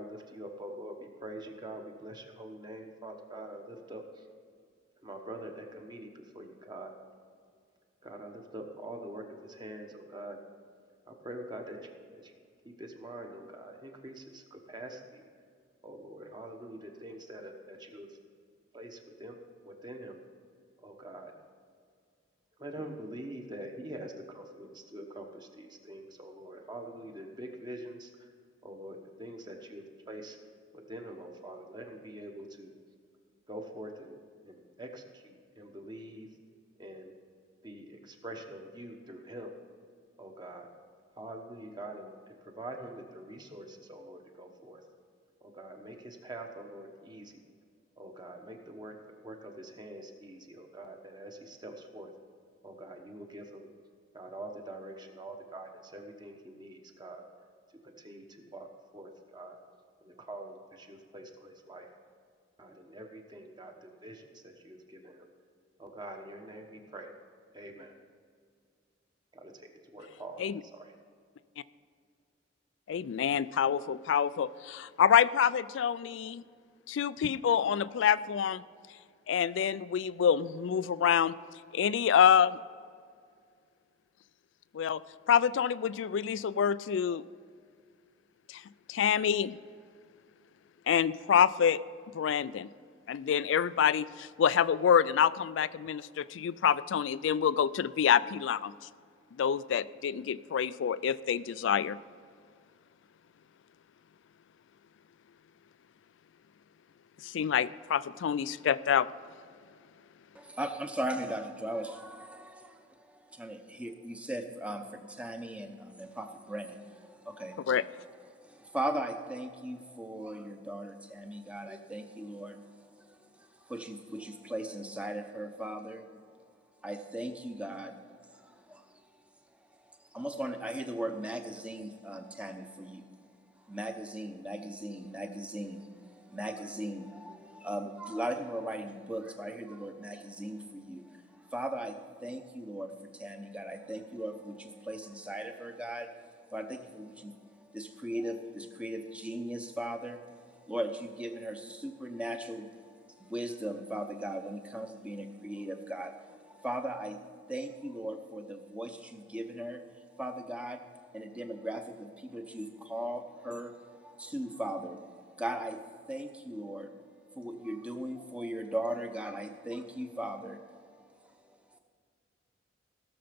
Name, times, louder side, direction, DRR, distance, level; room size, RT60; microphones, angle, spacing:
voice 1, 0.0-4.3 5.0-6.9 8.0-10.4 11.1-12.3 12.6-15.2 15.8-18.2 18.7-19.4 19.6-20.2 20.8-21.3 22.6-28.3 28.6-30.4 30.7-32.7 33.5-34.2 34.4-36.3 36.8-37.1 37.6-39.5 40.2-40.7 41.1-44.8 45.4-47.4 48.0-48.9 49.2-52.1 52.6-53.7 54.1-57.2 57.8-58.7 58.9-59.6 60.0-61.9 62.6-65.3 65.8-67.1 67.5-67.9 69.3-70.9, right 1 dB, 25° right, 3 dB, 1.1 m, -45 dB
voice 2, 72.9-76.4 76.9-78.6 79.3-81.3 81.7-82.6 84.7-85.0 85.3-87.2 88.5-88.6 88.9-89.6 90.9-91.8 92.1-92.7 93.1-98.7 99.4-102.0 107.2-109.1 117.7-117.8, left 8 dB, 85° left, 18 dB, 0.3 m, -27 dB
voice 3, 110.3-117.7 118.4-122.7 123.0-126.1 126.8-128.0 128.3-129.1 129.8-133.2 133.6-157.2 157.5-159.8 160.2-160.8 161.1-165.8 166.1-167.0 167.3-171.8, right 1 dB, 5° right, 6 dB, 0.8 m, -39 dB
16.5 x 6.8 x 5.2 m, 2.2 s
head